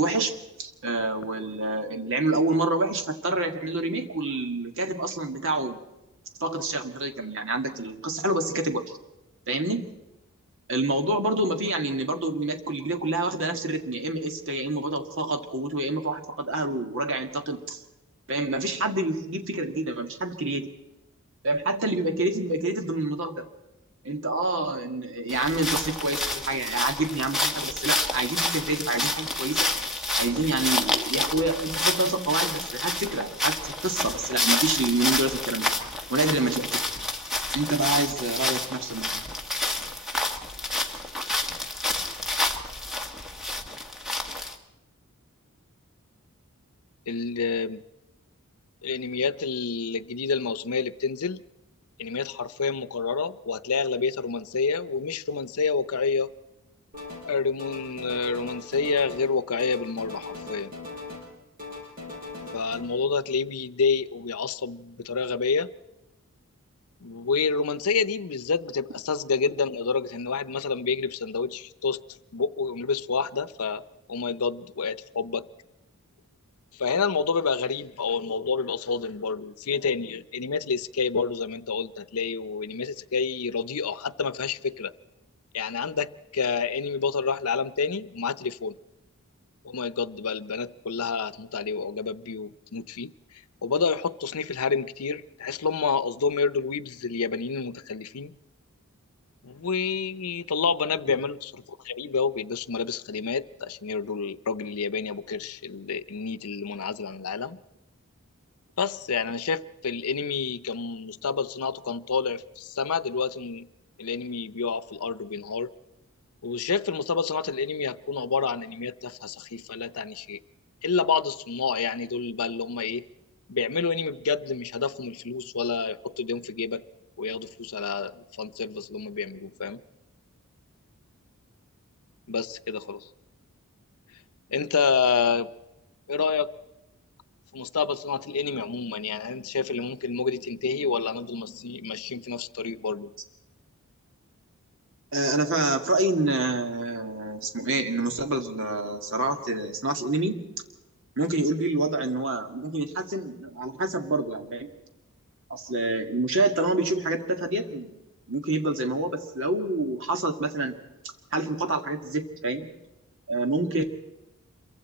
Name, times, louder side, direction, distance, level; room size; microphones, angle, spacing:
voice 1, 0.0-5.8 6.4-8.8 9.5-9.8 10.7-17.8 18.3-20.7 21.4-23.5 24.0-29.7 30.2-35.7 36.1-36.9 37.5-39.3 145.1-150.4 151.2-154.7 155.5-157.9 158.3-160.8 161.3-162.7 163.3-163.8, right 2 dB, 60° right, 2.0 m, -27 dB
sound 1, 25.3-44.5, left 1 dB, ahead, 1.5 m, -29 dB
voice 2, 47.1-47.8 48.8-51.4 52.0-56.3 57.2-60.7 62.5-65.7 67.0-72.0 72.3-73.8 74.1-75.5 76.7-84.9 85.5-88.8 89.6-93.1 93.6-98.3 99.4-107.6 108.8-113.7 114.0-115.7 116.4-120.4 120.8-123.1 123.5-126.8 127.2-129.8 132.3-133.1 134.5-135.5 136.1-136.5 137.5-143.1, left 5 dB, 80° left, 0.7 m, -28 dB
sound 2, 56.9-57.3 57.6-59.3 59.6-61.3 61.6-62.8, left 3 dB, 40° right, 6.4 m, -39 dB
27.0 x 23.5 x 4.3 m
head